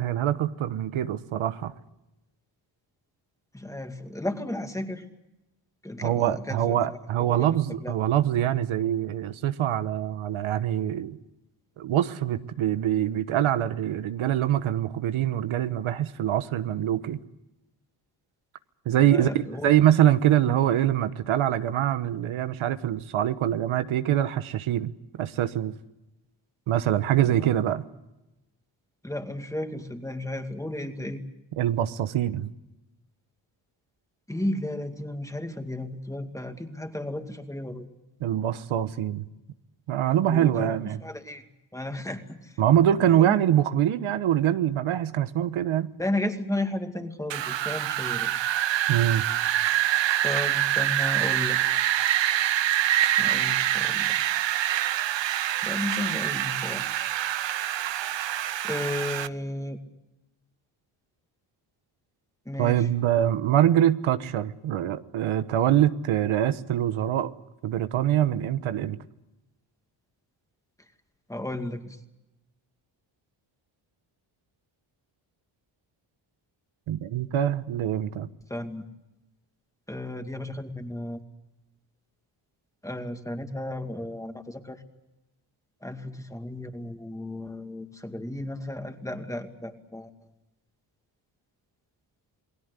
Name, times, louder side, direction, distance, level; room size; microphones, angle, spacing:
voice 1, 0.0-1.7 6.0-11.2 11.8-17.2 18.8-19.3 19.6-24.9 25.2-25.7 26.7-27.8 31.6-32.5 38.2-39.2 39.9-41.0 42.6-45.9 48.9-49.2 62.6-67.3 67.6-69.0 76.9-78.3, right 11 dB, 85° right, 1.2 m, -24 dB
voice 2, 3.5-5.0 5.8-7.9 19.1-19.7 27.3-27.5 29.0-31.2 34.3-37.9 40.2-40.7 41.0-41.4 41.7-42.6 43.0-43.4 46.0-48.3 50.2-51.9 53.2-54.4 55.6-56.8 58.6-59.8 62.5-62.9 71.3-72.0 78.5-78.9 79.9-81.2 82.8-84.8 85.8-90.1, left 1 dB, 5° left, 2.3 m, -34 dB
Wind, 47.3-59.3, right 12 dB, 65° right, 0.9 m, -25 dB
28.5 x 20.0 x 8.2 m
cardioid pair, 110°, 47 cm